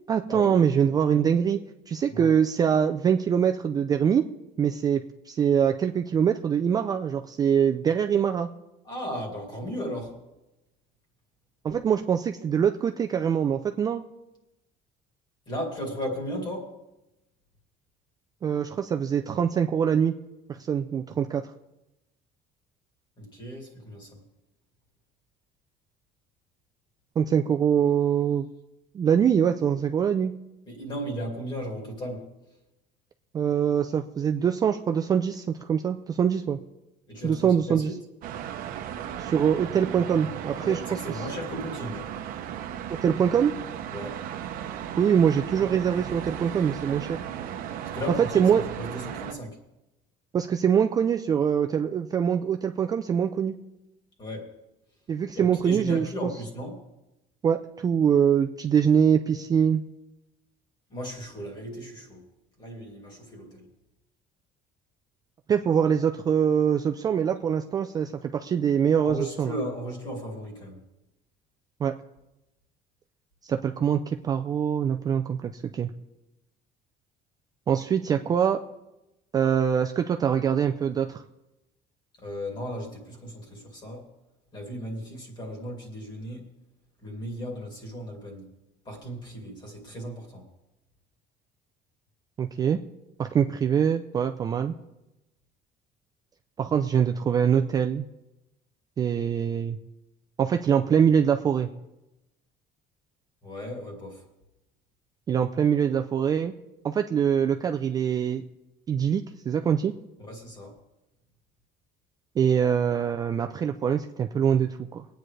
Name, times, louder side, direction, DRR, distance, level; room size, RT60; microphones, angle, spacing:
voice 1, 0.1-1.6 1.9-4.2 4.6-8.5 11.6-14.0 18.4-20.1 20.6-21.4 27.2-28.5 28.9-30.4 33.3-36.6 37.2-37.9 39.2-41.2 42.9-43.5 45.0-47.2 48.3-48.6 50.3-53.5 55.1-56.1 57.4-59.8 65.5-69.5 71.8-71.9 73.5-75.9 77.7-78.6 79.3-81.2 92.4-92.8 93.2-94.7 96.6-98.1 99.0-99.8 100.4-101.7 105.3-106.5 106.8-108.4 108.9-109.9 112.4-115.1, right 8 dB, 20° right, 6 dB, 0.3 m, -24 dB
voice 2, 8.8-10.2 15.5-16.8 23.2-24.2 30.7-32.3 37.1-38.0 40.6-42.2 43.9-44.2 47.9-49.6 54.2-54.5 55.3-56.8 60.9-62.3 62.6-63.7 69.0-70.8 82.2-84.1 84.5-86.5 87.0-88.5 88.8-90.5 103.4-104.2 110.3-110.8, equal, 25° left, 1 dB, 2.6 m, -36 dB
sound 1, 38.2-49.3, right 9 dB, 55° right, 0.9 m, -36 dB
22.0 x 9.1 x 3.2 m, 0.96 s
cardioid pair, 180°, 17 cm